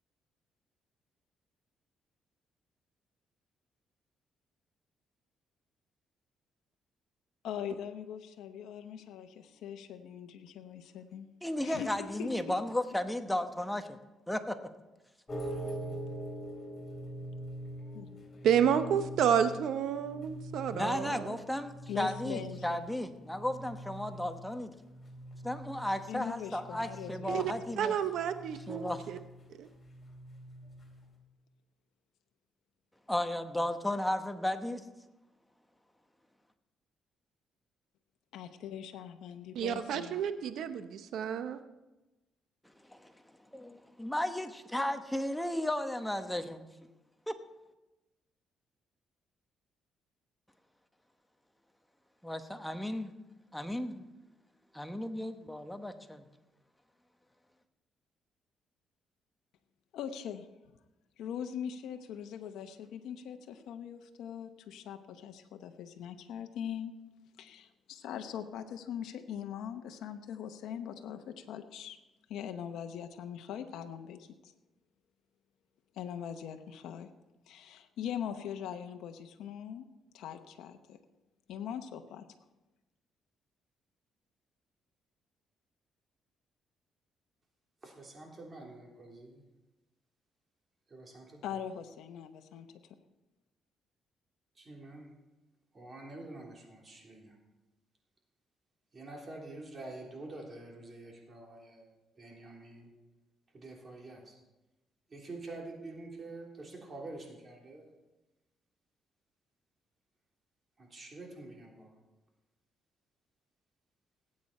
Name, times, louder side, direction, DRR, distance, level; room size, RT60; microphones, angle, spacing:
voice 1, 7.4-11.3 11.6-11.9 12.2-12.3 15.8-16.0 17.9-18.2 21.9-22.8 26.1-28.0 38.3-40.2 59.9-60.5 61.2-66.9 67.4-72.0 72.3-74.5 75.9-77.1 77.5-79.8 80.1-81.0 81.5-82.2 91.4-92.7, left 9 dB, 85° left, 6 dB, 0.9 m, -41 dB
voice 2, 11.4-14.0 14.3-14.6 20.7-24.7 25.4-27.9 28.7-29.0 33.1-34.8 42.9-43.1 43.5-46.7 47.3-47.4 52.2-53.1 53.5-54.0 54.7-56.2, left 1 dB, 5° left, 7 dB, 1.1 m, -34 dB
sound 1, 15.3-31.1, right 1 dB, 25° left, 3.7 m, -44 dB
voice 3, 18.4-21.3 27.3-29.2 29.6-29.7 39.5-41.6, right 8 dB, 75° right, 11 dB, 0.8 m, -30 dB
voice 4, 87.8-89.4 90.9-91.7 94.5-95.1 95.7-97.4 98.9-101.9 102.2-102.9 103.5-104.4 105.1-107.9 110.8-112.0, right 2 dB, 35° right, 0 dB, 3.4 m, -47 dB
18.5 x 8.6 x 4.3 m, 1.0 s
cardioid pair, 90°, 0 cm